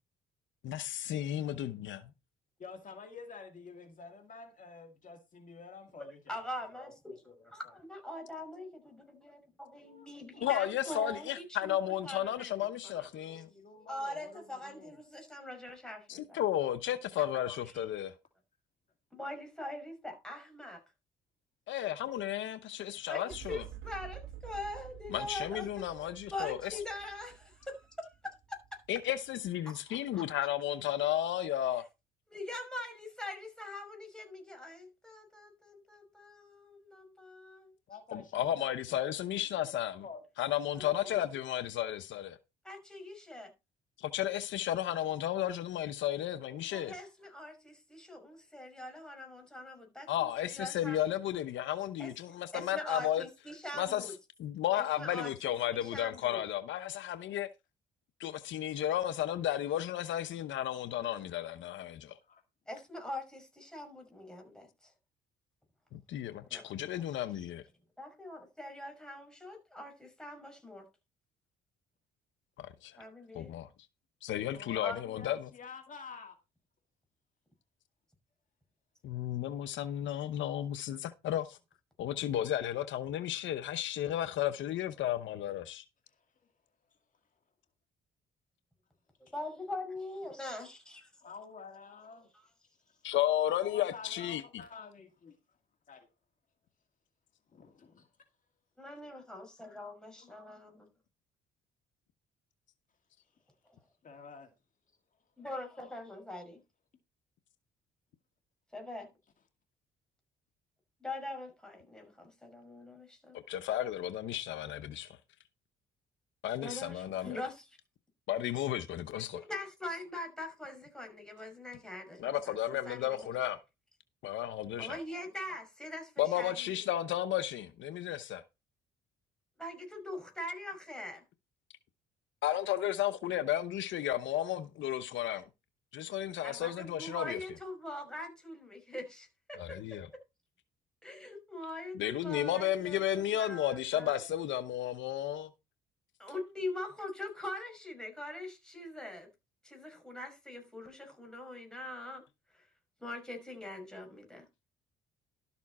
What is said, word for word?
Nassim dunya. یاسمن یه ذره دیگه بگذره من اه، جاستین بیبرم فالو آقا کردم من آقا من آدمایی که تو دنیای واقعی ها میبینم یه سوالی، و این هیچ هنا موقع فالو مونتانا رو شما نمیکنم. میشناختین؟ آره اتفاقا دیروز داشتم راجبش حرف چی میزدم. تو چه اتفاقی براش افتاده؟ مایلی سایریس احمق. اه همونه، پس چه اسمش عوض خاک تو شد؟ سرت کنه من چه دیگه. میدونم حاجی، خب باکی اسم دارم. این اسمش ویل فیلم بود هنا مونتانا یا میگم مایلی سایریس همونی که میگه آی دا دا دا دا دا دا دا. نه خب آقا قشنگه. مایلی سایرس رو میشناسم، آقا هانا مونتانا چه ربطی به همونه مایلی سایرس داره؟ بچگیشه. خب چرا اسمش یارو هانا مونتانا بود داره شده مایلی سایرس؟ مگه خب میشه؟ اسم آرتیستیشو اون سریال هانا مونتانا بود بعد تو اون آه اسم سریال سریاله هم بوده دیگه، همون دیگه، چون اسم مثلا اسم من اوایل آرتیستیش هم مثلا بود. ماه اسم اولی بود که اومده آرتیستیش بودم هم بود. کانادا، من مثلا همه دو تینیجرها مثلا دریواشون اصلا عکس این هانا مونتانا رو میزدن نه همه جا اسم آرتیستیش هم بود میگم بهت. دیگه. من چه کجا بدونم دیگه. وقتی سریال تموم شد آرتیست هم باش مرد. باریکلا. خب فهمیدی؟ ما سریال طولانی مدت بود. ناموسی آقا. ناموسم نام ناموس زهرا. بابا چه بازی الهلال تموم نمیشه، هشت دقیقه وقت خراب شده گرفتم مال براش. بازی کنی؟ نه. من اومدم شارال آقا سلام یکی همگی سلام. من نمیخوام صدام بشنوم. ببر برو سپر نظری. سپر دادمت پایین نمیخوام صدام اونو خب بشنوم. چه فرقی داره، بازم میشنون اگه بدیش من من نیستم، من داداش دارم میرم. راست باید ریمووش کنی کس خود. دست پایین بدبخت بازی کن دیگه بازی نکرده نه به نیست خدا دارم میام دم زمین. خونم با من آقا حاضرشم. یه دست یه دست با ما باید شیش فشاری. دانتان باشیم، نمیدونستم. مگه تو دختری آخه. الان تا برسم خونه برم دوش بگیرم موامو درست کنم چیز کنیم تا اساس البته تو ماشین را موهای بیفتیم. تو واقعا طول میکشه. آره دیگه. موهای تو دیروز نیما واقعا بهم میگه بهت طول میاد موها، دیشب میکشه. بسته بودم موامو. اون نیما خب چون کارش اینه کارش چیزه چیز خونه است دیگه فروش خونه و اینا مارکتینگ انجام میده.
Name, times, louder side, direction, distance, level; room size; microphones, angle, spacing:
voice 1, 0.6-2.0 10.4-13.5 16.1-18.1 21.7-23.6 25.1-26.8 28.9-31.8 38.1-39.9 40.4-42.4 44.0-46.9 50.1-53.2 53.8-54.1 54.4-57.5 58.2-62.2 65.9-67.6 72.6-73.0 73.3-73.7 74.2-75.5 79.0-81.6 82.0-85.8 93.0-94.4 113.3-115.0 116.4-117.4 118.3-119.3 122.2-123.6 124.2-125.0 126.2-128.4 132.4-135.5 135.9-137.4 139.6-140.1 141.9-145.5, left 12 dB, 75° left, 0.9 m, -33 dB
voice 2, 2.6-6.4 6.8-7.4 7.6-7.7 9.8-10.1 10.3-11.1 13.1-15.0 37.9-38.7 39.7-40.2 40.6-40.7 62.2-62.4 74.5-76.4 86.1-86.2 91.2-92.3 93.6-95.4 95.9-96.1 97.5-98.1 100.2-100.7 104.0-104.5 105.5-106.0, left 5 dB, 40° left, 2.2 m, -50 dB
voice 3, 5.9-7.3 7.9-9.2 9.7-11.8 12.0-13.1 13.9-16.4 17.2-17.6 19.1-20.8 23.0-28.8 29.7-30.2 32.3-37.7 40.8-41.2 42.6-43.5 46.5-51.0 52.0-52.1 52.5-54.1 54.8-56.4 62.7-64.9 66.5-66.6 67.3-67.5 68.0-70.9 73.0-73.5 74.8-75.0 89.3-91.1 98.8-100.9 105.4-106.6 108.7-109.1 111.0-113.4 116.6-117.6 119.5-123.3 124.8-126.9 129.6-131.2 136.4-139.8 141.0-144.1 146.2-149.3 149.6-152.2 152.5-152.7 153.0-154.5, left 1 dB, 5° left, 5.6 m, -43 dB
sound 1, 23.3-30.0, right 10 dB, 70° right, 1.7 m, -50 dB
12.5 x 7.1 x 4.2 m
cardioid pair, 100°, 20 cm